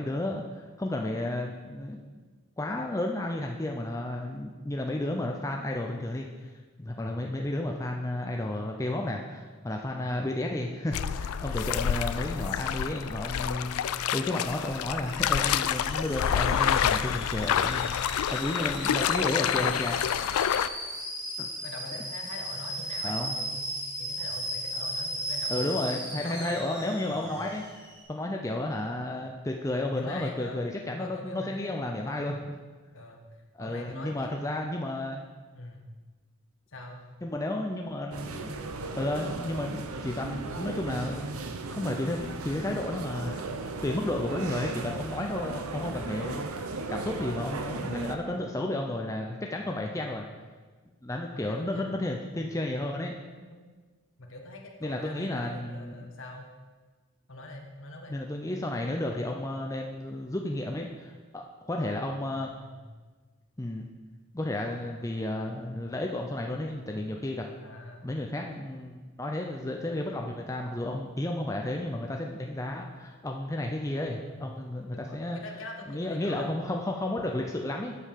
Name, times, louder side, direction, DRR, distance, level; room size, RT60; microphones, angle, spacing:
voice 1, 0.0-2.0 2.6-6.5 6.8-20.0 21.4-21.5 23.0-23.4 25.5-27.6 28.1-32.4 33.6-35.2 37.2-38.5 39.0-41.3 41.7-50.2 51.0-53.2 54.8-55.9 58.1-62.6 63.6-63.9 64.3-67.5 68.0-68.9 69.2-75.4 75.9-78.0, left 1 dB, 15° left, 1 dB, 0.5 m, -32 dB
sound 1, 10.9-20.7, left 9 dB, 85° left, 0.4 m, -28 dB
Alarm / Boiling, 13.2-28.0, equal, 5° right, 2.2 m, -37 dB
voice 2, 21.6-26.6 27.1-27.4 29.9-32.4 32.9-34.7 35.5-35.8 36.7-37.0 49.7-50.1 51.3-51.9 52.4-52.6 53.3-53.7 54.2-56.5 57.3-58.2 62.6-62.8 67.6-68.1 74.2-74.4 74.9-76.6 77.2-77.5, left 1 dB, 65° left, 2 dB, 1.3 m, -44 dB
sound 2, 38.1-48.2, right 3 dB, 85° right, 0.7 m, -36 dB
8.3 x 5.6 x 6.6 m, 1.4 s
head